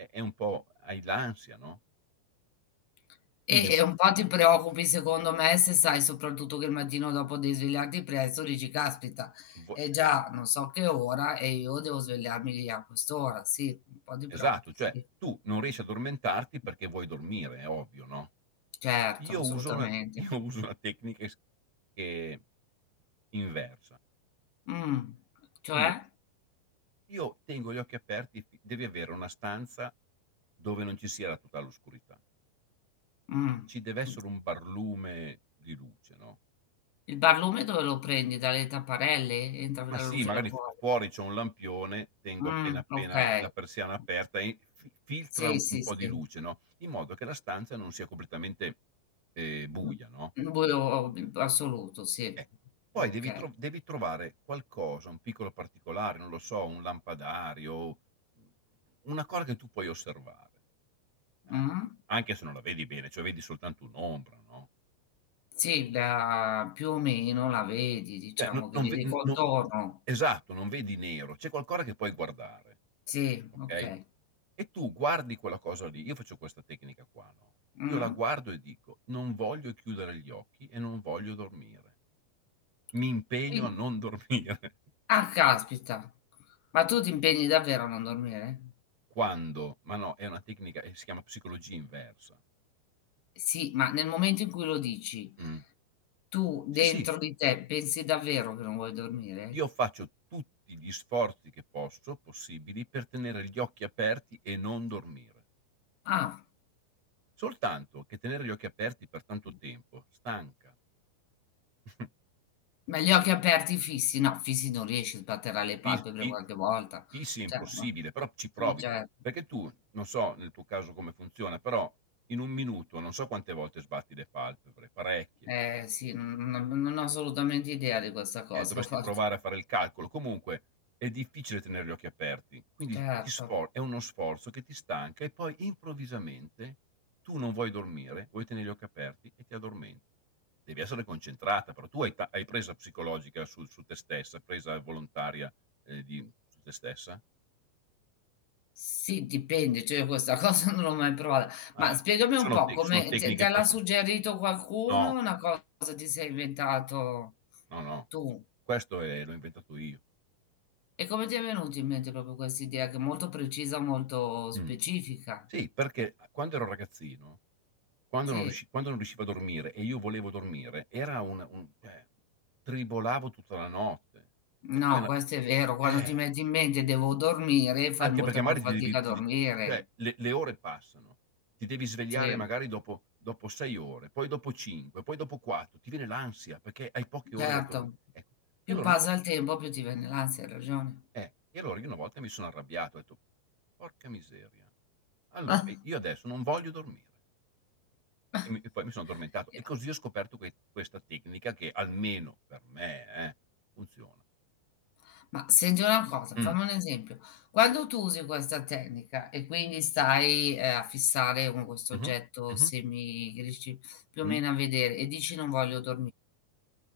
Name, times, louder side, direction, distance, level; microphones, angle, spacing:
voice 1, 0.0-1.8 3.5-3.7 9.6-9.8 14.3-15.0 15.2-18.3 19.2-19.9 20.2-21.3 22.0-22.4 23.3-23.8 25.7-25.9 27.1-29.9 30.6-32.0 33.7-35.4 35.6-35.9 36.2-36.3 39.9-40.5 40.8-46.6 46.8-48.7 49.4-50.3 52.4-52.5 52.9-58.0 59.0-60.4 61.5-61.6 62.1-64.7 68.4-69.4 70.1-72.7 73.7-73.9 74.6-77.3 77.9-78.8 79.1-81.8 82.9-84.7 89.2-92.3 95.4-95.6 96.8-97.1 99.5-101.3 101.7-105.2 107.4-110.5 112.0-112.1 115.6-116.4 117.1-118.8 119.3-121.9 122.3-125.3 128.5-130.6 131.0-136.7 137.3-139.1 139.5-140.0 140.7-145.5 145.9-146.3 146.7-147.2 151.8-152.0 152.4-153.8 154.9-155.1 157.7-158.1 158.7-160.0 164.5-164.7 165.5-167.4 168.1-172.0 172.7-174.0 174.9-175.1 175.8-176.1 178.0-179.2 179.7-181.1 181.6-187.9 188.7-189.1 191.1-191.3 191.5-193.0 193.8-194.5 195.3-195.6 195.9-197.0 198.5-203.3 203.8-204.1 206.4-206.6 211.9-212.1 212.5-212.7 214.2-214.4, right 2 dB, 40° right, 9.0 m, -36 dB
voice 2, 3.5-14.5 18.8-20.3 24.7-25.2 25.6-26.0 33.3-33.7 34.1-34.2 37.1-40.7 42.4-43.5 45.4-46.2 49.8-50.0 50.4-52.4 53.0-53.4 61.5-62.0 65.6-70.0 73.1-74.0 77.8-78.2 83.5-83.7 85.1-86.1 86.7-88.7 93.5-95.3 96.3-99.6 106.1-106.4 112.9-117.0 117.5-117.9 118.6-119.1 125.5-129.1 133.0-133.5 148.8-157.3 158.1-158.4 161.0-165.5 168.3-168.5 174.6-179.8 182.2-182.5 187.4-188.0 188.7-191.0 195.5-195.8 198.3-198.5 205.1-216.1, left 12 dB, 65° left, 2.8 m, -29 dB
omnidirectional pair, 4.4 m